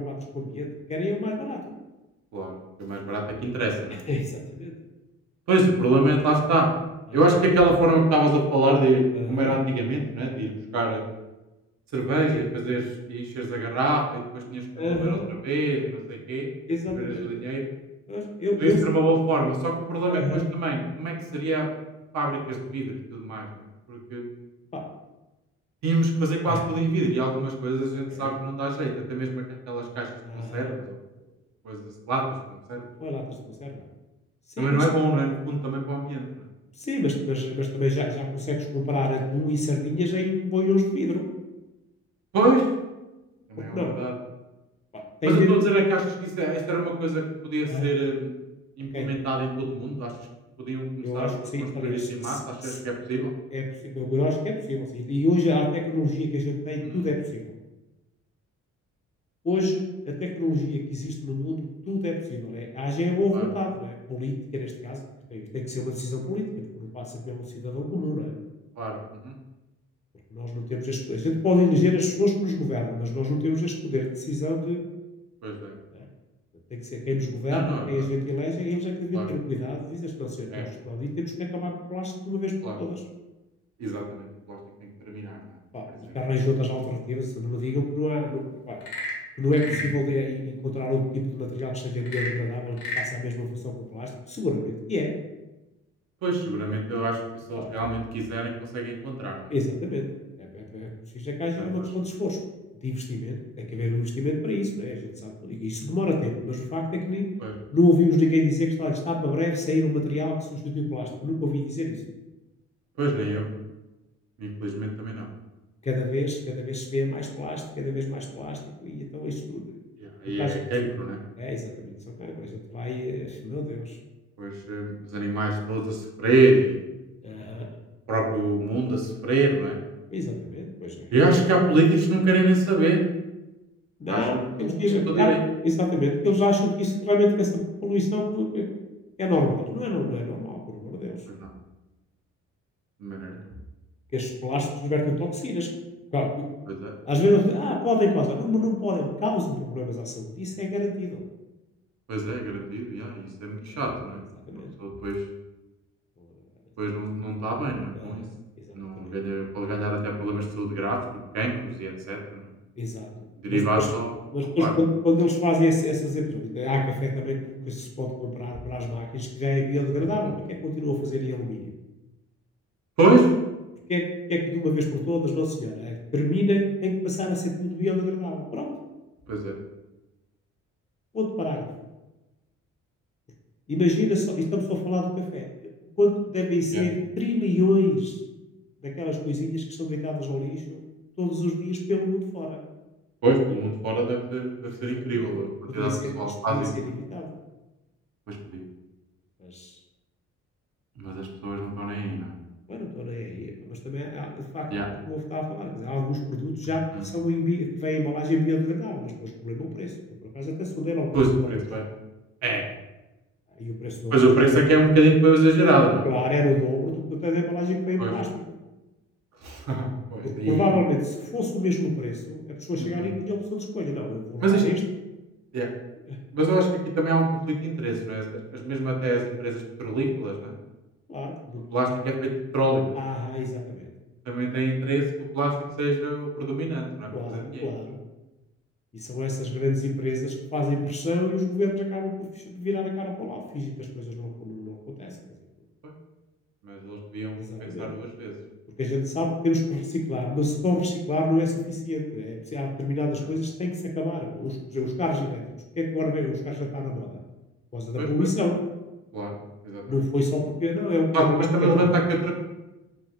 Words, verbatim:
acabar com o ambiente. Querem o mais barato. Claro, o mais barato é que interessa, né? Exatamente. Pois, o problema é que lá está. Eu acho que aquela forma que estavas a falar de como era antigamente, né? De ir buscar cerveja e depois e encheres a garrafa e depois tinhas que devolver Aham. outra vez, não sei o quê, perderes o Exatamente. dinheiro. Pois, eu Podia ser penso. uma boa forma, só que o problema é que depois Aham. também, como é que seria fábricas de vidro e tudo mais, né? Porque Pá, tínhamos que fazer quase tudo em vidro e algumas coisas a gente sabe que não dá jeito, até mesmo aquelas caixas de ah, conservas ou coisas, latas de conserva. ou latas de conserva. Sim, Também não mas, é bom, não é? No fundo também para o ambiente, não é? sim, mas, mas, mas também já, já consegues comprar atum e sardinhas em bolhões de vidro. Pois, também é Porque uma não? verdade. Pá, tem Mas eu estou a dizer é que achas que isso, é- esta era uma coisa que podia Ah, ser eh, ok. implementada em todo o mundo? Achas que podiam Eu começar acho que a sim, construir talvez. isso em massa? Achas que é possível? É possível, eu acho que é possível, sim. E hoje a tecnologia que a gente tem, tudo Hum, é possível. Hoje, a tecnologia que existe no mundo, tudo é possível. É, haja é boa claro. vontade, não é? Política, neste caso, tem, tem que ser uma decisão política, porque não passa pelo cidadão comum, não é? Claro. Uhum. Porque nós não temos este poder. A gente pode eleger as pessoas que nos governam, mas nós não temos este poder de decisão de. Pois é. É, tem que ser quem nos Não, governa, não, quem a não. gente elege, e eles é que deviam ter Claro. cuidado de dizer que estão a ser É, postos para ali e temos que acabar com o plástico de uma vez por claro. todas. Exatamente. O plástico tem que terminar, não é? Pá, Por e que exemplo. arranjem outras alternativas, não me digam que não é, não, pá, que não é possível de- encontrar outro tipo de material que seja biodegradável que faça a mesma função que o plástico. Seguramente que é. Pois, seguramente eu acho que se eles realmente quiserem, conseguem encontrar, não é? Exatamente. É, é, é, preciso é que haja uma Portanto, questão de esforço, de investimento. Tem que haver um investimento para isso, não é? A gente sabe. E isso demora tempo, mas o facto é que nem, pois, não ouvimos ninguém dizer que está, está para breve sair um material que substitui o plástico. Nunca ouvi dizer isso. pois nem eu. Infelizmente também não. Cada vez, cada vez se vê mais plástico, cada vez mais plástico, e então isso. Yeah, No aí caso, é cancro, não é? é exatamente. Só que a gente vai. eh, Meu Deus. Pois eh, os animais todos a sofrer, Ah, o próprio mundo a sofrer, não é? exatamente, pois é. Eu acho que há políticos que não querem nem saber. Não, Acham eles que dizem, estão direito. ah, exatamente, eles acham que isso realmente que essa poluição é normal. Não é, não, não é normal, por amor de Deus. Pois não, de maneira nenhuma. Porque estes plásticos libertam toxinas. Claro, Pois é. às vezes, ah, podem causar, não, não podem, causam problemas à saúde. Isso é garantido. Pois é, garantido, yeah, isso é muito chato, não é? Uma Exatamente. pessoa depois, depois não, não está bem, não é? Com Ah, isso. Não exatamente. ganha, pode ganhar até problemas de saúde graves, como cancros e etcétera, não é? Exato. Mas Derivados depois, ao, mas ao depois plástico. quando, quando eles fazem esse- essas empresas, há café também que se pode comprar para as máquinas que já é biodegradável, porque é que continua a fazer em alumínio? Pois, Porque é, que- é que de uma vez por todas, não senhora, é que termina, tem que passar a ser tudo biodegradável. Pronto, pois é. ponto parágrafo. Imagina só, e estamos só a falar do café, quanto devem Yeah. ser trilhões daquelas coisinhas que são deitadas ao lixo todos os dias pelo mundo fora. Pois, pelo mundo fora deve, ter- deve ser incrível a Podia quantidade de ser, pessoal isto que podia faz ser isso. evitado. Pois podia. Mas, Mas as pessoas não estão nem aí, não é? bueno, estou nem aí. Mas também, há, de facto, Yeah. como eu estava a falar, quer dizer, há alguns produtos já que Hum. são em, bi- que vêm em embalagem biodegradável, mas depois o problema é o preço. Eu, por acaso, até sondei lá o Pois preço o deles. preço é. É. E o preço Pois o deles, preço é que é um bocadinho exagerado, não é? claro, era o dobro do que até da embalagem que vem em Pois. plástico. Pois, Porque, e- provavelmente, se fosse o mesmo preço, a pessoa chegaria e tinha a opção de escolha. Não, eu vou Mas levar isto- este. Yeah. Mas eu acho que aqui também há um conflito de interesse, não é? As, as- mesmo até as empresas petrolíferas, não é? Claro. O plástico é feito de petróleo. Ah, exatamente. Também têm interesse que o plástico seja o predominante, não é? Para fazer Claro, dinheiro. claro. E são essas grandes empresas que fazem pressão e os governos acabam por fi- virar a cara para o lado, fingem que as coisas não, não, não acontecem. Pois. Mas eles deviam pensar Exatamente. duas vezes. Porque a gente sabe que temos que reciclar, mas se não reciclar não é suficiente. É, preciso- há determinadas coisas que têm que se acabar. Os, por exemplo, os carros elétricos. Porque é que agora vem os carros já estão na moda? Por causa da Pois, pois. poluição. Claro, Não exatamente. foi só porque não é um Ah, mas também levanta aqui outra,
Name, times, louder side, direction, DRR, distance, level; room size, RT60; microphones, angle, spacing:
voice 1, 0.0-1.6 3.9-4.7 7.1-7.2 9.1-9.5 14.8-15.3 16.7-17.4 18.1-18.8 20.1-20.4 24.7-24.8 26.4-26.6 28.1-28.3 30.3-30.7 33.0-33.2 33.6-33.8 34.6-34.8 36.8-41.2 43.7-43.9 44.9-45.5 47.7-47.8 48.9-49.1 51.0-52.8 53.5-57.5 59.4-65.0 65.3-66.5 66.8-68.3 70.3-74.8 75.9-76.1 76.7-83.0 85.7-85.8 86.1-88.8 89.4-95.1 97.5-97.7 99.5-100.1 100.4-100.9 101.1-102.4 102.8-107.2 107.7-112.0 115.8-119.7 120.4-120.6 121.4-124.0 127.2-127.7 130.1-131.1 134.0-135.3 135.6-138.7 139.2-141.2 144.1-145.7 146.1-146.6 147.1-151.2 153.7-153.8 154.5-154.7 156.2-156.3 157.9-158.3 158.7-159.2 162.8-163.1 163.5-163.9 164.3-171.7 173.9-178.7 181.1-181.7 183.7-185.7 186.0-188.2 188.8-190.8 191.2-192.6 194.8-195.3 195.7-197.3 199.4-199.8 202.7-209.9 210.3-211.5 213.6-214.6 216.0-218.3 220.2-222.4 222.7-224.8 226.1-226.2 231.1-231.9 232.9-233.9 237.1-238.0 238.9-245.2 247.4-247.9 248.8-255.4 255.8-257.2 257.7-258.6 259.9-261.9, left 2 dB, 25° left, 1 dB, 0.4 m, -27 dB
voice 2, 2.3-4.0 5.5-6.7 7.1-11.0 11.9-12.8 13.1-15.2 15.4-16.5 16.9-17.7 18.6-21.7 22.1-23.5 23.9-24.3 25.8-31.0 31.6-31.8 32.1-32.2 32.5-32.9 34.6-36.4 42.3-42.7 43.5-44.1 45.2-48.3 48.8-50.1 50.6-51.3 51.8-53.3 56.8-57.0 63.3-63.5 68.8-69.0 69.2-69.3 75.4-75.7 77.5-78.0 79.1-79.3 80.5-80.7 82.6-82.8 83.8-84.6 85.1-85.4 86.0-86.1 96.2-97.2 97.5-99.5 101.6-101.7 107.4-107.5 113.0-113.4 114.4-115.3 120.0-121.2 124.4-126.8 128.1-129.8 131.1-133.0 134.1-135.4 141.4-141.5 143.0-143.4 146.8-146.9 152.1-154.2 154.5-155.2 156.8-158.2 158.7-161.0 161.3-162.5 163.4-164.1 164.6-164.7 170.2-170.3 173.0-173.3 179.3-179.5 186.7-186.8 193.2-195.5 195.7-195.9 196.2-196.7 198.3-198.6 201.0-202.3 204.7-204.9 206.9-207.1 211.1-211.8 212.4-212.6 214.1-216.1 218.0-218.1 219.4-220.7 223.0-223.1 224.4-224.6 225.5-225.7 226.3-226.7 227.0-230.5 231.7-232.9 234.3-235.0 235.3-237.7 246.6-248.3 258.0-258.3 259.1-259.3 259.6-259.8 261.1-262.3, right 2 dB, 65° right, 1 dB, 0.6 m, -25 dB
Frog / Percussion / Wood, 88.7-90.0 92.0-93.2, left 2 dB, 80° left, 0.7 m, -32 dB
3.0 x 2.3 x 2.6 m, 1.0 s
cardioid pair, 90°, 30 cm